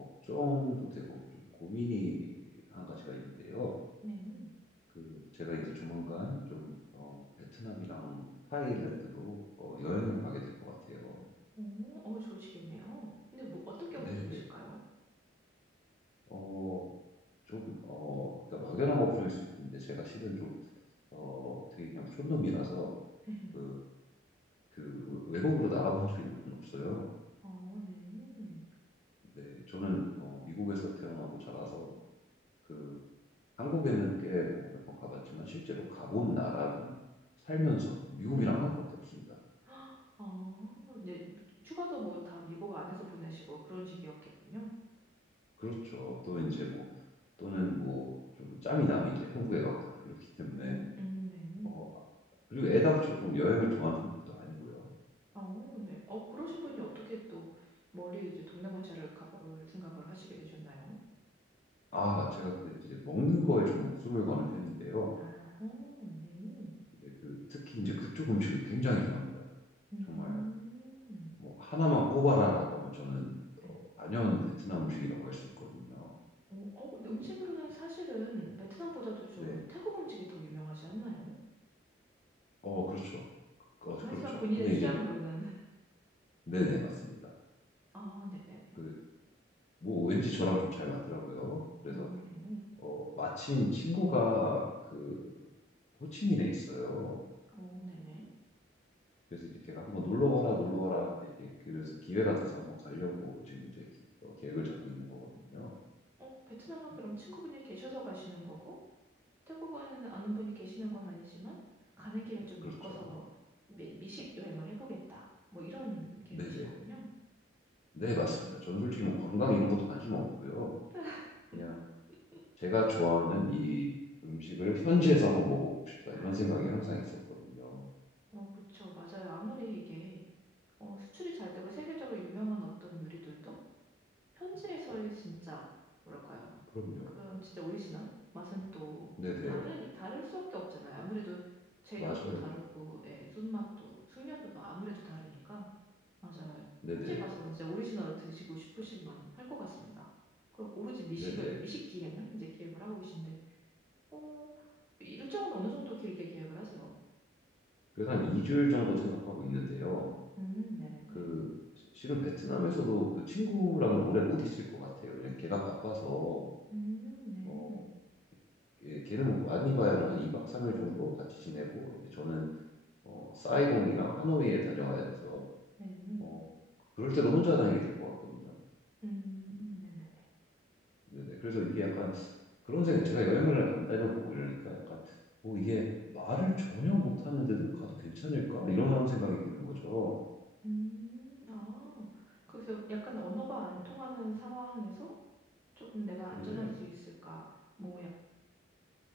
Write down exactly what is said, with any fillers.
좀 되고 좀 고민이 한 가지가 있는데요. 네. 그 제가 이제 조만간 좀 어 베트남이랑 타일랜드로 어 여행을 가게 될 것 같아요. 어. 어 좋으시겠네요. 근데 뭐 어떤 게 하고 네네. 싶으실까요? 어 좀 어 그러니까 막연한 걱정일 수도 있는데 제가 실은 좀 어 되게 그냥 촌놈이라서 네. 그 그 외국으로 나가 본 적이 몇 번 없어요. 어 네. 네. 저는 어 미국에서 태어나고 자라서 그 한국에는 꽤 뭐 몇 번 가 봤지만 실제로 가 본 나라는 살면서 미국이랑 한 곳도 없습니다. 아 네. 휴가도 뭐 다 미국 안에서 보내시고 그런 식이었겠군요. 그렇죠. 또 인제 뭐 또는 뭐 좀 짬이 나면 이제 한국에 가거나 이렇기 때문에 음 네. 어 그리고 애당초 좀 여행을 좋아하는 것도 아니고요. 어 네. 어 그러신 분이 어떻게 또 멀리 이제 동네 번째를 가 볼 생각을 하시게 되셨나요? 아 제가 그 이제 먹는 거에 좀 목숨을 거는 편인데요. 어 네. 네 그 특히 인제 그쪽 음식을 굉장히 좋아합니다. 정말 음. 뭐 "하나만 꼽아라."라고 하면 저는 네. 어 단연 베트남 음식이라고 할 수 있거든요. 어 어 근데 음식으로는 사실은 베트남보다도 좀 네. 태국 음식이 더 유명하지 않나요? 어 그렇죠. 그 어 하지만 그렇죠. 본인의 근데 이제 취향으로는 네네. 맞습니다. 아 네네. 그 뭐 왠지 저랑 좀 잘 맞더라고요. 그래서 어 네. 어 마침 친구가 그 호치민에 있어요. 어 네네. 그래서 이제 걔가 "한번 놀러 와라, 놀러 와라." 이렇게 그래서 기회가 돼서 한번 가려고 지금 이제 어 계획을 잡고 있는 거거든요. 어 베트남은 그럼 친구분이 계셔서 가시는 거고 태국은 아는 분이 계시는 건 아니지만 '가는 길에 좀 그렇죠. 묶어서 미 미식 여행을 해 보겠다.' 뭐 이런 계획이신 네네. 거군요. 네 맞습니다. 저는 솔직히 뭐 관광 이런 것도 관심 없고요. 그냥 제가 좋아하는 이 '음식을 현지에서 한번 먹어보고 싶다.' 이런 생각이 항상 있었거든요. 어 그쵸. 맞아요. 아무리 이게 어 수출이 잘 되고 세계적으로 유명한 어떤 요리들도 현지에서의 진짜 뭐랄까요? 그럼요. 그런 진짜 오리지널 맛은 또 네네. 다르니 다를 수밖에 없잖아요. 아무래도 재료도 맞아요. 다르고 예 손맛도 숙련도도 아무래도 다르니까. 맞아요. 현지 네네. 가서 진짜 오리지널을 드시고 싶으실 만할 것 같습니다. 그럼 오로지 미식을 네네. 미식기에만 이제 계획을 하고 계신데 어 일정은 어느 정도 길게 계획을 하세요? 그래서 한 이 주일 정도 생각하고 있는데요. 음 네네네. 그 시 실은 베트남에서도 그 친구랑은 오래 못 있을 것 같아요. 왜냐면 걔가 바빠서 음 네. 어 예 걔는 뭐 많이 봐야 한 이 박 삼 일 정도 같이 지내고 이제 저는 어 사이공이랑 하노이에 다녀와야 돼서 네. 어 그럴 때는 혼자 다니게 될 것 같거든요. 음 네네네. 네네. 그래서 이게 약간 그런 생각 제가 여행을 안 다녀 보고 이러니까 약간 '뭐 이게 말을 전혀 못하는데도 가도 괜찮을까?' 이런 생각이 드는 거죠. 음 아 그래서 약간 언어가 안 통하는 상황에서 쪼금 '내가 안전할 네네. 수 있을까?' 뭐 약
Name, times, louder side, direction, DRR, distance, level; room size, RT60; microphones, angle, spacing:
voice 1, 0.3-1.2 1.6-2.3 2.7-3.7 4.9-7.3 7.6-8.2 8.5-11.3 14.0-14.4 16.3-16.9 17.5-20.5 21.1-22.9 23.5-23.8 24.7-27.1 29.4-32.0 32.7-33.0 33.6-34.8 35.1-36.9 37.5-38.7 39.1-39.2 45.6-46.9 47.4-48.1 48.4-50.8 51.7-51.8 52.5-54.9 61.9-65.1 67.0-69.4 70.1-70.3 71.4-73.3 74.0-76.1 79.4-79.6 82.6-83.2 83.8-84.2 84.6-84.9 86.5-87.3 88.8-89.0 89.8-92.1 92.8-95.2 96.0-97.2 99.3-103.9 104.2-105.7 116.3-116.7 117.9-120.7 121.5-121.8 122.6-123.9 124.2-127.0 127.4-127.9 136.7-137.2 139.2-139.6 142.0-142.4 146.8-147.2 151.2-151.5 158.0-160.1 161.1-161.5 161.9-166.5 167.4-167.7 168.8-172.5 173.0-175.4 176.2-176.4 177.0-178.5 181.1-182.3 182.7-185.0 185.4-190.2 196.4-196.7, left 2 dB, 35° left, -3 dB, 0.4 m, -34 dB
voice 2, 4.0-4.5 11.5-14.8 23.2-23.6 27.4-28.6 38.3-38.5 39.6-44.7 50.5-51.9 55.3-60.9 65.2-66.7 69.9-71.3 73.6-73.7 76.5-81.3 84.0-85.6 87.9-88.6 91.9-92.6 97.5-98.3 106.2-108.8 109.5-111.6 112.0-113.3 113.7-115.3 115.5-117.1 118.1-118.6 120.9-121.6 122.3-122.4 126.1-127.0 128.3-130.2 130.8-133.6 134.3-135.7 136.1-136.5 137.2-139.1 139.4-141.4 141.8-145.7 146.2-146.6 146.9-150.1 150.6-153.4 154.1-154.5 155.0-156.9 160.4-161.3 166.7-167.8 175.8-176.3 179.0-180.2 190.6-195.1 195.8-197.5 197.8-198.1, right 1 dB, 10° right, -6 dB, 0.6 m, -43 dB
2.9 x 2.5 x 3.3 m, 1.0 s
head